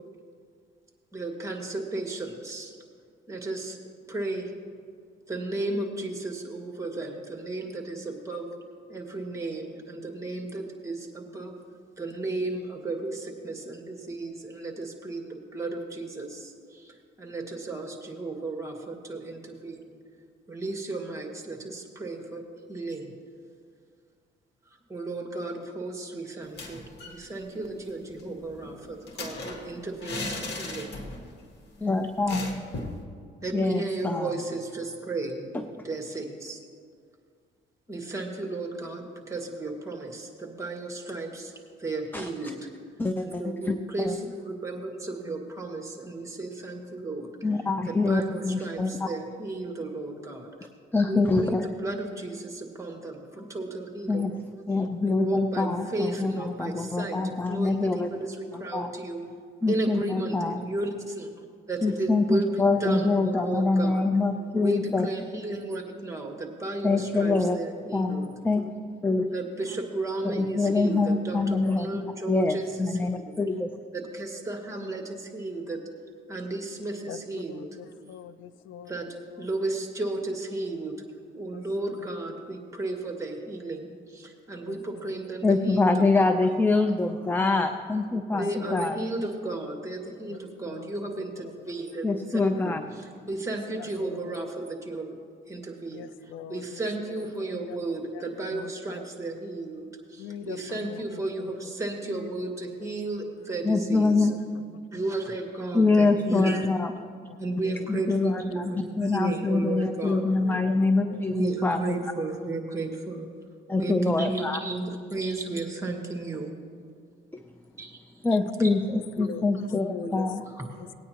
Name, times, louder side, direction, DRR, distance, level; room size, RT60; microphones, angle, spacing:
voice 1, 1.1-2.7 3.3-3.8 4.1-4.5 5.3-8.5 8.9-11.5 12.0-16.9 17.2-19.9 20.5-22.4 22.7-23.1 24.9-30.9 33.4-35.5 35.8-36.6 37.9-41.5 41.8-42.6 43.2-47.3 47.8-50.5 51.1-54.2 54.5-54.7 55.0-59.2 59.7-64.0 64.5-68.3 69.3-73.0 73.9-75.8 76.3-77.7 78.9-79.1 79.4-80.9 81.3-86.5 88.4-95.1 95.5-96.1 96.5-104.3 104.9-106.7 107.4-110.2 111.2-113.3 113.8-116.5 117.8-118.0 118.6-118.7 119.2-119.3 119.7-120.7, right 2 dB, 15° right, 2 dB, 1.8 m, -34 dB
sound 1, 26.4-27.2 27.5-27.6 27.9-31.4 31.6-31.8 32.3-33.0, left 2 dB, 60° left, 1.9 m, -37 dB
voice 2, 31.8-32.6 33.5-34.3 35.5-35.6 42.1-42.5 43.0-44.2 47.4-49.1 50.9-51.7 54.1-54.3 54.7-58.1 58.5-58.9 59.6-60.6 61.8-65.1 66.8-67.6 67.9-69.4 70.4-73.7 85.4-89.0 92.0-92.8 103.6-104.3 105.7-107.1 108.1-111.9 113.7-114.6 118.2-120.4, left 3 dB, 10° left, 7 dB, 0.5 m, -25 dB
voice 3, 77.5-79.5 81.5-82.1 84.7-84.8 85.0-85.2 88.3-88.9 90.3-90.4 90.7-90.9 91.5-91.6 93.5-94.4 95.9-97.8 98.1-99.0 100.2-101.5 102.1-102.3 103.2-103.3 104.1-104.4 104.9-105.1 107.3-107.4 107.6-107.9 108.3-108.4 110.4-110.8 111.1-111.2 112.1-112.3 118.9-120.3 120.7-120.9, left 9 dB, 85° left, 14 dB, 0.4 m, -43 dB
19.0 x 9.3 x 2.9 m, 2.2 s
cardioid pair, 90°, 20 cm